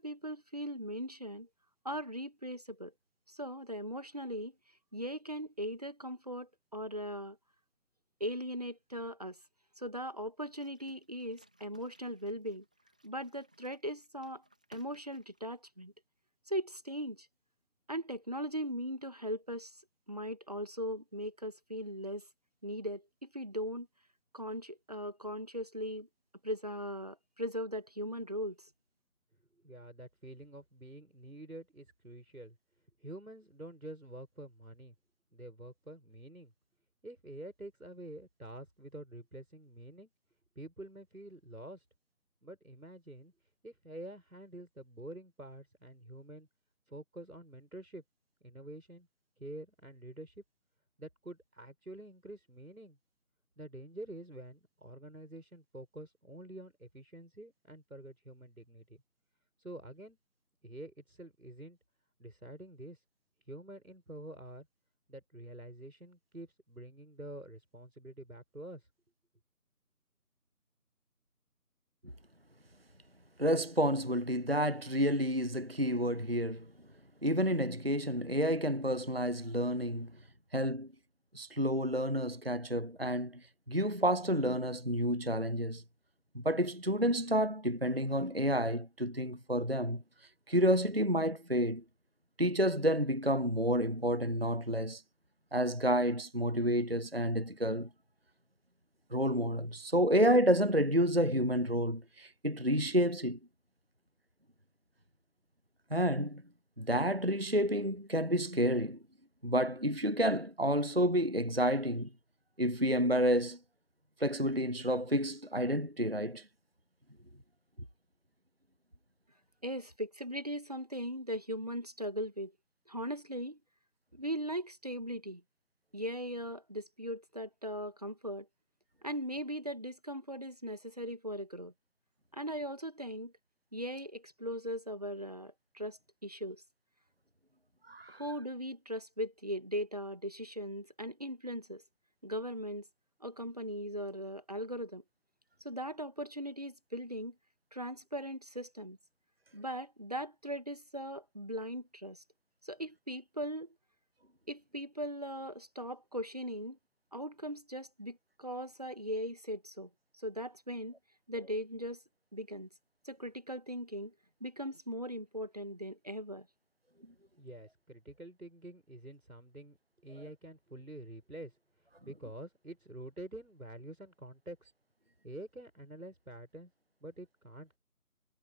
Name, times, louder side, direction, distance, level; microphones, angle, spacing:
voice 1, 0.0-1.5 1.8-2.9 3.3-4.5 4.9-7.4 8.2-9.4 9.8-12.6 13.0-14.4 14.7-15.9 16.5-17.3 17.9-19.8 20.1-22.3 22.6-23.9 24.3-26.1 26.4-28.7 119.6-122.5 122.9-123.6 124.1-125.4 125.9-128.5 129.0-131.7 132.3-133.3 133.7-136.6 138.1-141.8 142.2-142.9 143.2-145.0 145.6-147.4 147.7-149.0 149.5-152.2 152.6-153.7 154.5-156.8 157.1-161.0 161.3-162.0 162.3-162.7 163.1-164.1 164.4-166.5, equal, 25° right, 2.0 m, -39 dB
sound 1, 10.5-15.9, right 1 dB, 5° right, 2.5 m, -64 dB
voice 2, 29.6-32.6 33.0-34.9 35.3-36.5 37.0-40.1 40.5-41.8 42.4-43.3 43.6-46.5 46.9-48.0 48.4-49.1 49.4-50.4 51.0-53.0 53.6-59.0 59.6-60.2 60.6-61.8 62.2-63.0 63.5-64.7 65.1-68.9 167.4-169.8 170.0-174.7 175.2-176.7 177.0-177.8, right 1 dB, 70° right, 6.7 m, -48 dB
voice 3, 73.4-76.7 77.2-80.1 80.5-80.9 81.3-83.4 83.7-85.8 86.3-90.0 90.5-91.8 92.4-95.0 95.5-97.9 99.1-103.4 105.9-106.4 106.8-109.0 109.4-112.1 112.6-113.6 114.2-116.5 137.9-138.2, equal, 40° right, 0.6 m, -30 dB
figure-of-eight pair, 170°, 45 cm